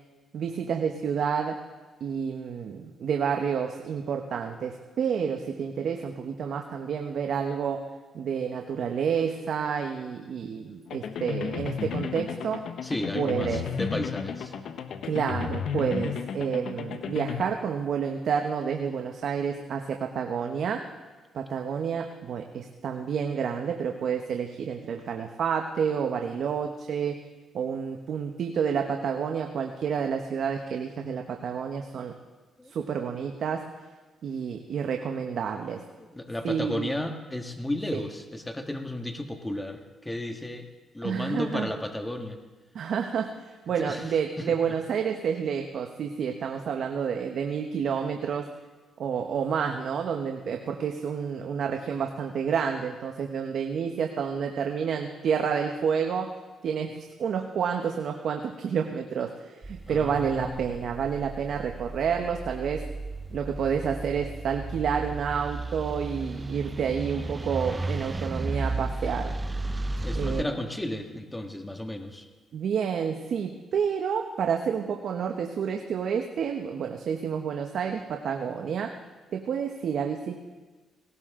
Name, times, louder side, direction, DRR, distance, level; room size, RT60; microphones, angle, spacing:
voice 1, 0.3-1.6 2.0-7.8 8.1-12.6 13.1-13.6 15.0-20.8 21.3-27.2 27.5-32.1 32.7-33.6 34.2-35.8 36.4-36.9 37.9-38.0 41.0-41.7 42.7-43.3 43.7-48.5 49.0-56.3 56.6-62.8 63.3-69.4 70.1-70.6 72.5-78.9 79.3-80.4, right 7 dB, 65° right, 4 dB, 1.1 m, -29 dB
sound 1, 10.9-17.4, left 7 dB, 70° left, 1.1 m, -33 dB
voice 2, 12.8-14.5 32.6-32.7 36.0-40.7 40.9-42.4 43.8-44.1 44.4-44.6 59.9-60.6 70.0-72.3, left 1 dB, 10° left, 5 dB, 1.8 m, -33 dB
sound 2, 59.6-70.4, right 2 dB, 25° right, 0.6 m, -34 dB
18.0 x 18.0 x 3.8 m, 1.3 s
cardioid pair, 90°, 0 cm